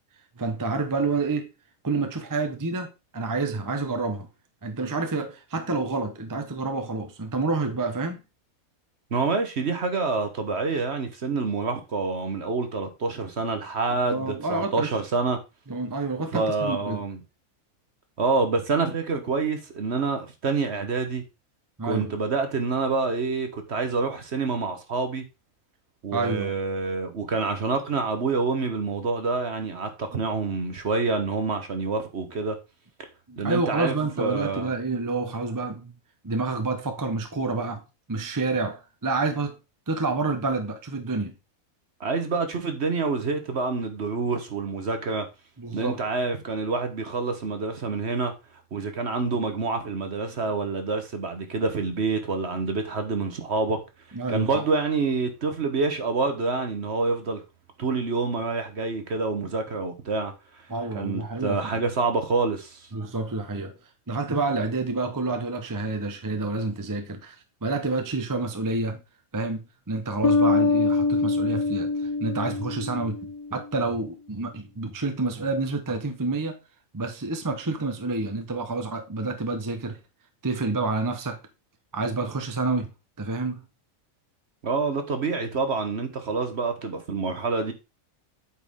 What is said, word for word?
فأنت عارف بقى اللي هو إيه، كل ما تشوف حاجة جديدة أنا عايزها، عايز أجرّبها، أنت مش عارف هي حتى لو غلط، أنت عايز تجرّبها وخلاص، أنت مراهق بقى فاهم؟ ما هو ماشي دي حاجة طبيعية يعني في سن المراهقة من أول تلتاشر سنة لحد آه، آه لغاية تسعتاشر تلات سنة. أيوه لغاية ف تالتة ثانوي كده. اه بس أنا فاكر كويس إن أنا في تانية إعدادي كنت أيوه، بدأت إن أنا بقى إيه كنت عايز أروح سينما مع أصحابي و... أيوه، وكان عشان أقنع أبويا وأمي بالموضوع ده يعني قعدت أقنعهم شوية إن هم عشان يوافقوا وكده، لأن أيوه أنت خلاص بقى أنت عارف بدأت بقى آه، إيه، اللي هو خلاص بقى دماغك بقى تفكّر مش كورة بقى، مش شارع، لأ عايز بقى تطلع برّه البلد بقى، تشوف الدنيا. عايز بقى تشوف الدنيا وزهقت بقى من الدروس والمذاكرة. لأن انت بالضبط، عارف كان الواحد بيخلص المدرسة من هنا، وإذا كان عنده مجموعة في المدرسة ولا درس بعد كده في البيت ولا عند بيت حد من صحابك، كان أيوه برضو صح، يعني الطفل بيشقى برضه يعني إن هو يفضل طول اليوم رايح جاي كده ومذاكرة وبتاع. أيوه دي حقيقة كانت فعلًا. حاجة صعبة خالص. بالضبط ده حقيقة. دخلت بقى الإعدادي بقى كله قعد يقول لك شهادة، شهادة ولازم تذاكر، بدأت بقى تشيل شوية مسؤولية فاهم، إن أنت خلاص بقى عايز إيه، حطيت مسؤولية في إن أنت عايز تخش ثانوي، حتى لو م شِلت مسؤولية بنسبة تلاتين في المية بس اسمك شِلت مسؤولية، إن أنت بقى خلاص ع بدأت بقى تذاكر، تقفل الباب على نفسك، عايز بقى تخش ثانوي، أنت فاهم؟ اه ده طبيعي طبعا ان انت خلاص بقى بتبقى في المرحلة دي.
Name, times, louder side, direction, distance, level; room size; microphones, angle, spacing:
voice 1, 0.4-1.5 1.8-4.3 4.6-8.2 11.3-11.4 14.1-14.9 15.7-17.0 21.8-22.1 26.1-26.5 33.3-35.9 36.2-37.8 38.1-39.6 39.9-41.3 45.6-46.0 54.1-54.6 60.7-61.8 62.9-63.8 64.1-69.0 69.3-76.6 76.9-80.0 80.4-81.4 81.9-82.9 83.2-83.6, right 3 dB, 15° right, 0.7 m, -28 dB
voice 2, 9.1-15.4 16.3-17.2 18.2-21.2 21.8-25.2 26.0-32.6 33.4-34.7 42.0-45.3 45.7-48.3 48.7-53.8 54.3-57.4 57.8-60.3 60.9-62.8 84.6-87.7, right 4 dB, 50° right, 1.3 m, -27 dB
sound 1, 70.2-73.6, left 3 dB, 75° left, 1.8 m, -24 dB
8.4 x 4.7 x 3.6 m
omnidirectional pair, 1.5 m